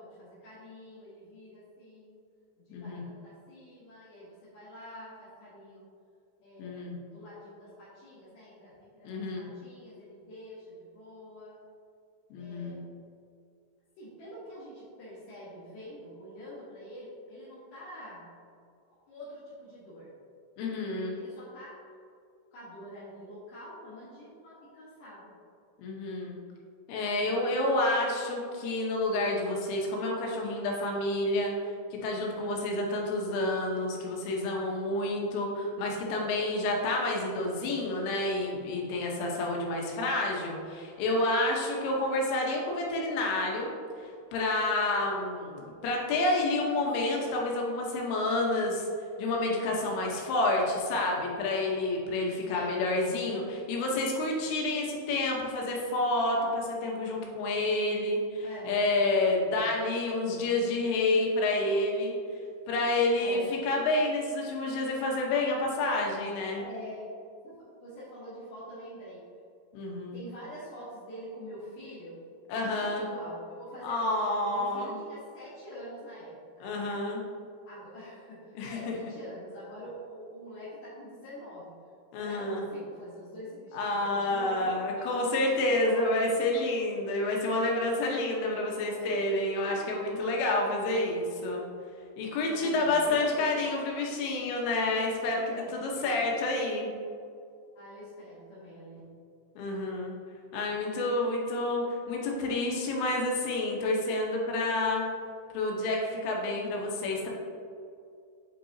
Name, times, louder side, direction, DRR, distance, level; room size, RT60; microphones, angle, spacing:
voice 1, 0.0-2.2 2.6-5.8 6.4-11.6 12.4-12.8 14.0-18.3 19.1-20.1 21.1-21.8 22.5-25.4 52.4-52.8 58.4-58.8 63.2-63.5 66.6-67.1 67.4-69.2 70.1-72.2 72.5-74.1 74.4-77.0 77.6-81.7 82.2-86.0 88.7-89.2 89.7-90.0 92.5-93.6 95.4-96.2 97.8-99.1, equal, 70° left, -10 dB, 3.4 m, -46 dB
voice 2, 2.7-3.0 6.6-7.0 9.0-9.5 12.3-12.8 20.6-21.2 25.8-26.4 26.9-48.9 49.2-62.2 62.7-66.6 69.7-70.2 72.5-73.1 73.8-75.0 76.6-77.2 78.6-78.8 82.1-82.7 83.7-91.6 92.2-96.9 99.6-100.2 100.5-105.1 105.5-107.3, left 2 dB, 85° left, -1 dB, 3.7 m, -29 dB
8.1 x 5.7 x 2.8 m, 2.4 s
omnidirectional pair, 5.6 m